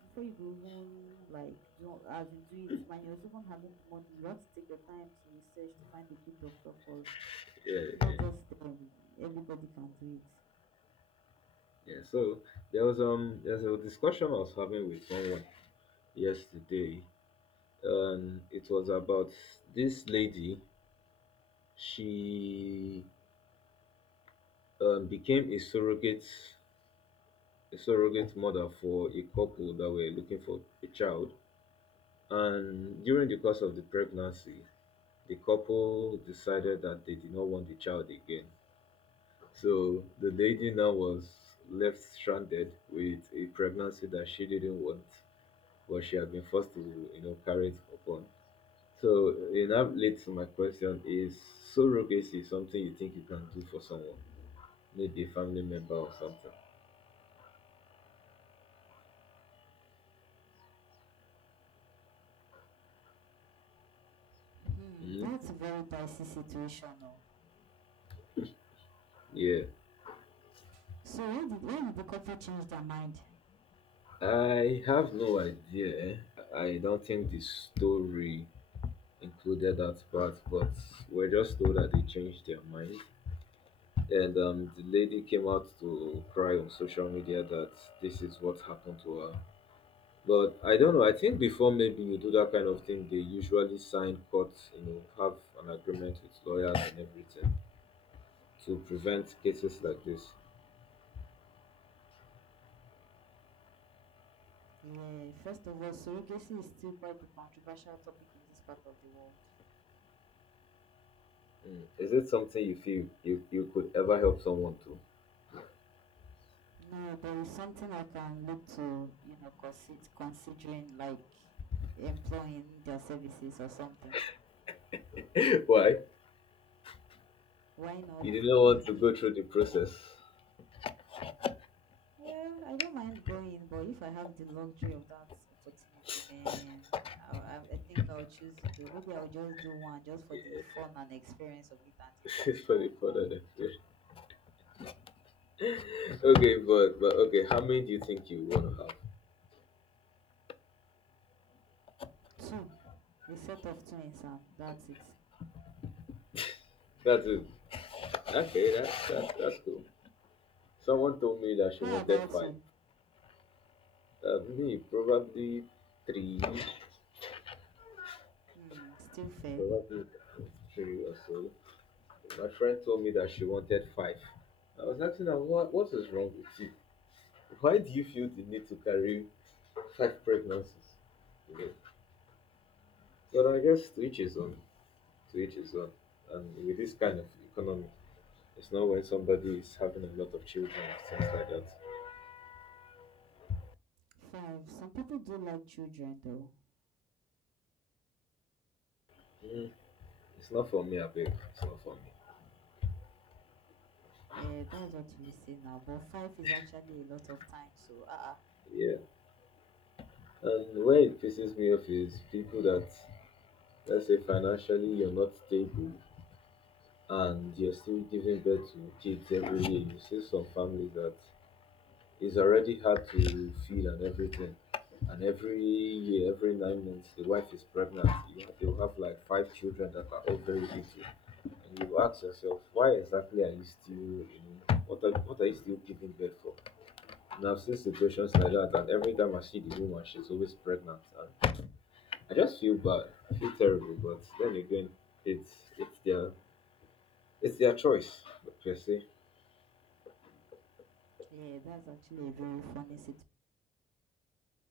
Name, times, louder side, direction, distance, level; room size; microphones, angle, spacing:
voice 1, 0.0-4.4 4.7-6.1 6.4-7.1 7.9-8.3 8.6-10.2 64.6-67.2 70.7-73.3 104.8-108.0 108.3-109.4 116.8-121.5 122.0-124.2 127.8-128.3 128.7-128.8 132.2-135.3 135.9-136.8 137.2-142.5 142.8-143.2 152.4-152.9 153.3-155.1 161.8-162.6 168.5-169.7 194.2-196.5 204.4-208.4 251.3-253.2, right 8 dB, 80° right, 0.4 m, -44 dB
voice 2, 7.0-8.2 11.9-15.5 16.2-17.0 17.8-20.6 21.8-23.0 24.8-26.5 27.7-30.6 30.9-31.3 32.3-34.6 35.3-38.5 39.6-41.3 41.7-45.0 45.9-47.7 48.1-48.3 49.0-54.2 54.6-54.7 54.9-56.5 65.0-65.3 68.4-68.5 69.3-69.7 70.1-70.2 74.1-78.5 79.2-83.0 84.0-89.4 90.2-96.1 96.5-97.5 98.7-100.3 111.6-115.0 115.5-115.7 124.1-124.3 124.7-126.0 126.8-126.9 128.2-130.1 130.8-131.5 134.8-134.9 136.1-136.6 136.9-137.4 137.9-138.1 138.9-139.0 140.3-140.8 142.2-143.8 144.2-144.3 144.8-144.9 145.6-148.9 153.2-153.3 155.8-155.9 156.3-156.6 157.0-159.8 160.9-162.5 164.2-165.7 166.1-166.9 167.2-167.6 167.9-168.2 168.7-168.9 169.6-170.0 170.3-170.5 170.7-171.5 172.2-174.3 174.8-176.7 177.6-179.3 179.8-180.6 181.5-181.7 183.3-184.6 185.3-185.9 186.3-187.9 188.6-193.0 193.5-193.6 199.4-199.7 200.5-202.0 204.3-204.5 206.4-206.6 208.7-209.0 210.4-213.2 213.9-216.0 217.1-221.1 222.2-224.5 224.9-231.1 231.4-236.5 237.3-241.7 242.3-244.9 245.3-245.4 245.8-246.3 247.4-249.0, left 7 dB, 35° left, 0.4 m, -32 dB
3.7 x 2.1 x 3.2 m
hypercardioid pair, 45°, 16 cm